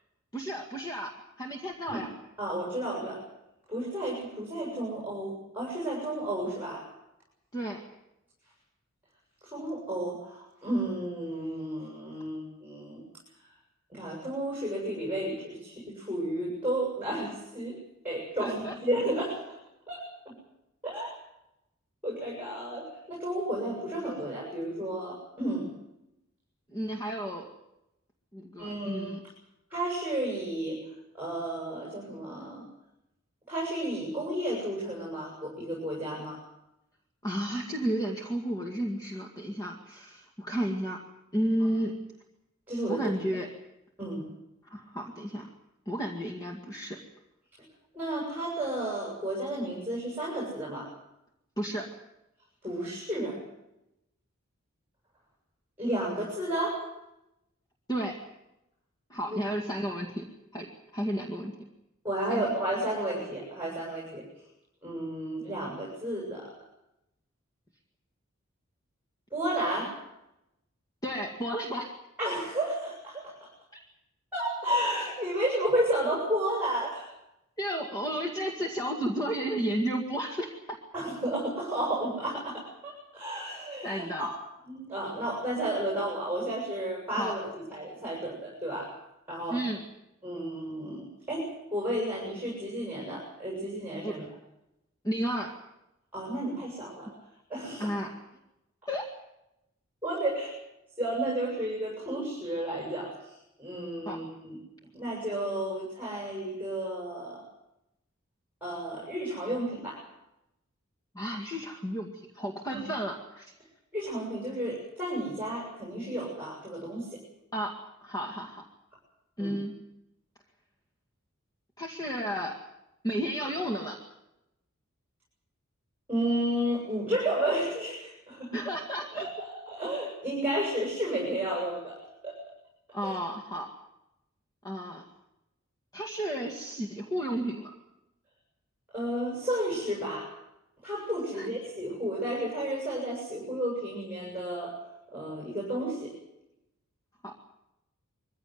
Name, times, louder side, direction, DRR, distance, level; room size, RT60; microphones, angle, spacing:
voice 1, 0.3-1.1 1.4-2.1 7.5-7.8 18.4-18.8 26.7-27.5 28.3-29.2 37.2-41.0 41.3-42.0 42.9-43.5 44.7-45.5 45.9-47.0 51.6-51.9 57.9-58.2 59.1-60.3 60.5-61.5 62.3-62.5 71.0-71.9 73.7-73.8 77.6-80.8 83.8-84.3 87.2-87.4 89.5-89.8 94.0-94.3 95.0-95.6 97.8-98.1 98.9-99.1 104.1-104.2 111.1-113.5 117.5-118.6 119.4-119.7 121.8-122.6 123.0-124.0 128.5-129.3 132.9-133.7 134.6-135.0 135.9-137.7 141.3-141.5 147.2-147.3, equal, 20° left, 1 dB, 2.0 m, -32 dB
voice 2, 2.4-3.2 3.7-6.9 9.4-13.0 13.9-17.8 18.0-19.6 19.9-20.3 20.8-21.1 22.0-25.7 28.6-29.1 29.7-30.8 31.1-32.6 33.5-36.4 42.7-43.1 44.0-44.2 47.9-50.9 52.6-53.4 55.8-56.9 59.3-59.4 62.0-64.2 64.8-66.5 69.3-70.0 72.2-73.5 74.3-77.1 80.9-84.3 84.6-87.4 87.7-88.9 89.3-89.6 90.2-94.2 96.1-97.1 97.5-97.9 100.0-100.5 101.0-103.1 103.6-104.6 104.9-107.4 108.6-110.0 112.7-112.9 113.9-117.2 119.4-119.6 126.1-128.5 129.1-132.0 132.2-132.4 133.0-133.2 138.9-140.3 140.8-144.8 145.1-146.1, right 1 dB, 10° right, -4 dB, 7.2 m, -32 dB
23.5 x 16.0 x 9.5 m, 0.88 s
head